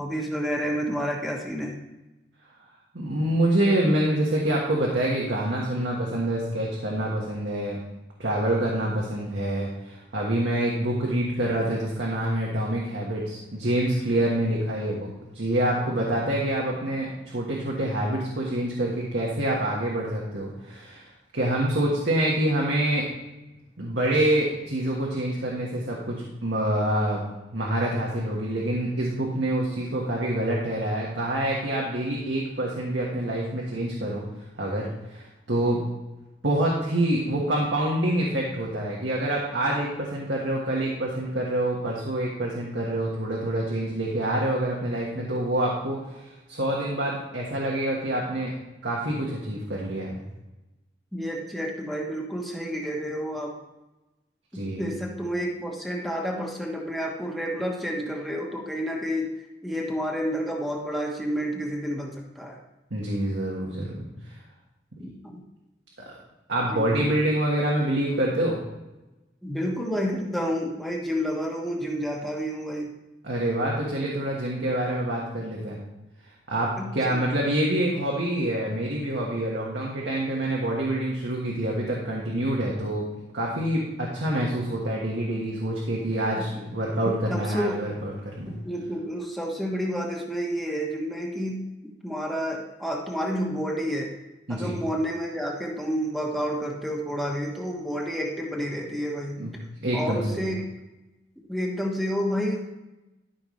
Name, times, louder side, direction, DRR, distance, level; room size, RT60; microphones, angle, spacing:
voice 1, 0.0-1.8 51.1-53.5 54.5-59.3 59.6-62.6 65.0-65.4 66.7-67.1 69.4-72.9 76.8-77.3 86.3-86.8 87.0-87.8 88.5-91.7 92.0-94.1 94.5-99.4 99.9-100.7 101.5-102.6, equal, ahead, -2 dB, 1.2 m, -30 dB
voice 2, 2.9-7.8 8.2-21.1 21.3-23.0 23.8-27.2 27.5-34.2 34.6-35.8 36.4-48.5 48.8-50.2 54.5-54.9 62.9-63.9 66.5-68.6 73.2-75.8 76.5-83.0 83.3-88.5 94.5-94.8 99.4-99.5 99.8-100.5, right 1 dB, 85° right, -3 dB, 1.5 m, -26 dB
13.0 x 5.6 x 3.2 m, 1.0 s
head